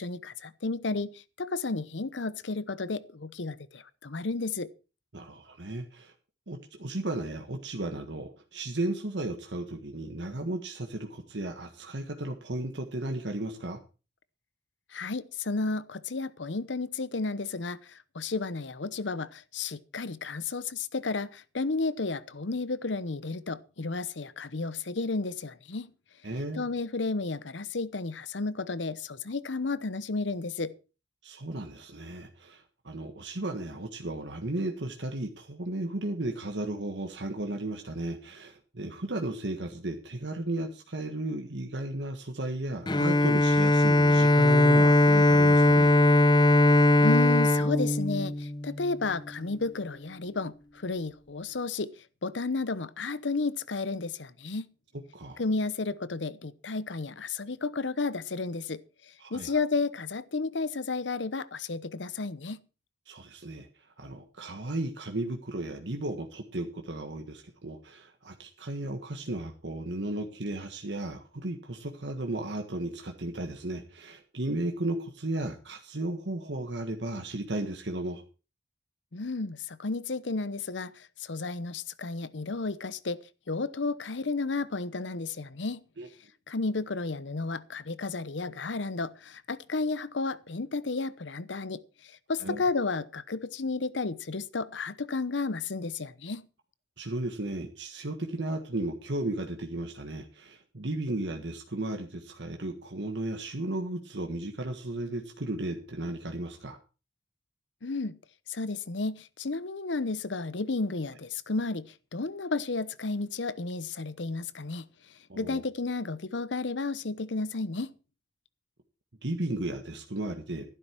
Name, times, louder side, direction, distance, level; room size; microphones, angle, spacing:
voice 1, 0.0-4.7 14.9-25.9 26.5-30.7 47.0-51.9 52.2-54.7 55.4-58.8 59.3-62.6 79.1-83.2 83.5-85.8 86.5-96.4 107.8-108.2 108.5-114.8 115.4-117.9, left 3 dB, 80° left, 0.9 m, -32 dB
voice 2, 5.1-6.1 6.5-13.8 26.2-26.7 31.2-45.9 55.1-55.4 59.2-59.5 63.1-63.7 64.0-78.2 86.0-86.1 92.4-92.6 97.0-106.8 115.3-115.6 119.2-120.7, right 1 dB, 70° right, 1.6 m, -35 dB
Bowed string instrument, 42.9-48.9, left 1 dB, 25° left, 0.6 m, -20 dB
13.5 x 11.5 x 4.5 m
head